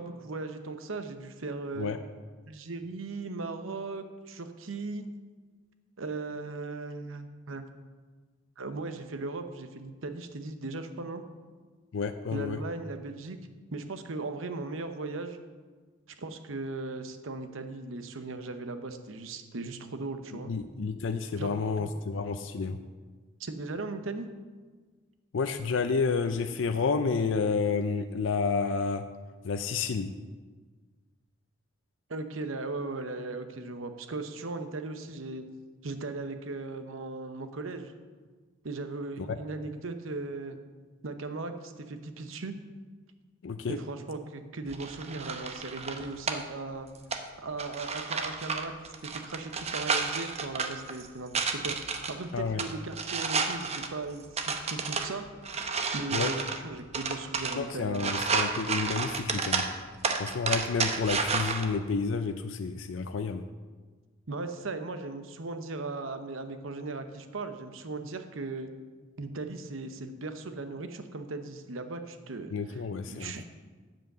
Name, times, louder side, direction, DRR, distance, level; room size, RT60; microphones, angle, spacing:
voice 1, 0.0-1.9 2.5-5.1 6.0-7.6 8.6-11.2 12.3-13.4 13.7-15.4 16.2-20.5 21.4-21.5 21.8-21.9 23.4-24.3 32.1-35.4 35.8-37.9 38.6-40.6 41.0-42.6 43.7-46.9 47.4-55.2 55.9-58.2 60.1-60.2 64.3-68.7 69.2-72.8 73.1-73.5, right 3 dB, 90° right, 8 dB, 0.9 m, -38 dB
voice 2, 11.9-12.6 20.5-22.8 25.3-29.0 29.4-30.1 39.2-39.3 43.4-43.8 52.3-52.6 56.1-56.3 57.6-59.7 60.2-63.4 72.5-73.4, left 4 dB, 65° left, 8 dB, 0.5 m, -30 dB
sound 1, 44.7-61.7, right 4 dB, 35° right, 0.7 m, -32 dB
7.8 x 7.5 x 6.7 m, 1.4 s
head